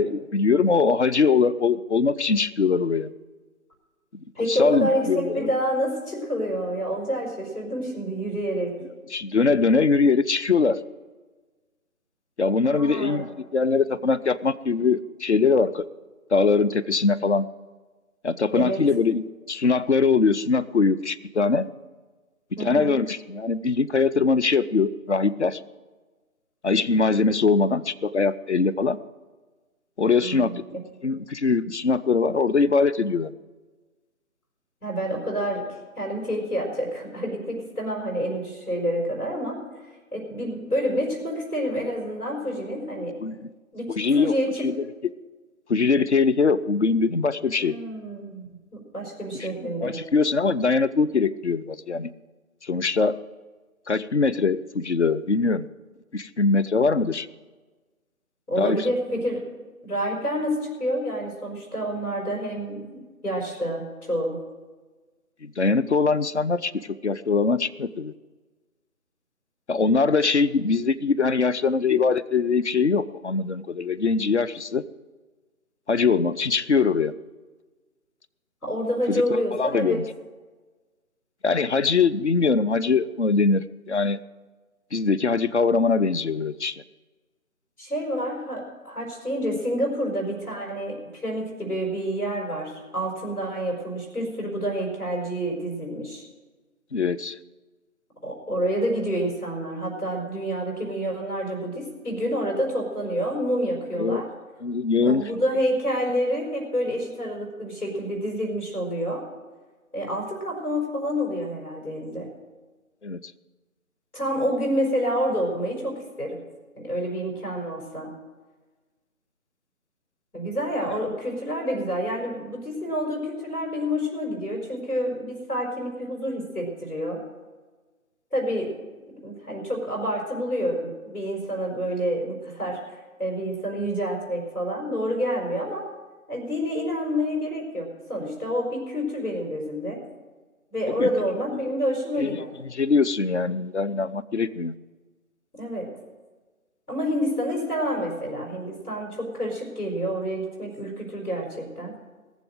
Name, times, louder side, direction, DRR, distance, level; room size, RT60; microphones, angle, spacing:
voice 1, 0.0-3.1 4.5-5.5 9.1-10.8 12.4-13.3 13.5-15.8 16.3-17.5 18.2-21.7 22.6-25.6 26.6-29.0 30.0-30.5 31.0-33.3 43.2-43.4 43.9-44.3 44.6-44.8 45.7-47.8 49.3-52.1 52.6-53.2 53.9-55.7 56.1-57.3 58.6-58.8 65.4-66.7 67.0-68.1 69.7-74.8 75.9-77.1 79.1-80.0 81.4-84.2 84.9-86.8 96.9-97.4 104.0-104.2 104.6-105.2 113.0-113.2 140.9-141.1 141.5-141.6 142.2-142.3 142.6-144.7, left 4 dB, 50° left, 16 dB, 0.6 m, -22 dB
voice 2, 4.3-8.7 12.7-13.2 18.5-18.8 22.6-22.9 30.2-30.5 34.8-35.6 36.0-39.6 40.1-43.2 43.7-44.7 47.6-50.0 58.5-59.4 59.8-64.4 78.6-80.0 87.8-96.2 98.2-104.2 105.0-109.2 109.9-112.3 114.1-116.4 116.8-118.1 120.3-127.2 128.3-128.7 129.2-135.8 136.3-140.0 140.7-142.5 145.5-145.9 146.9-151.9, equal, 85° left, 0 dB, 4.8 m, -28 dB
19.0 x 7.2 x 7.7 m, 1.3 s
figure-of-eight pair, 155°, 44 cm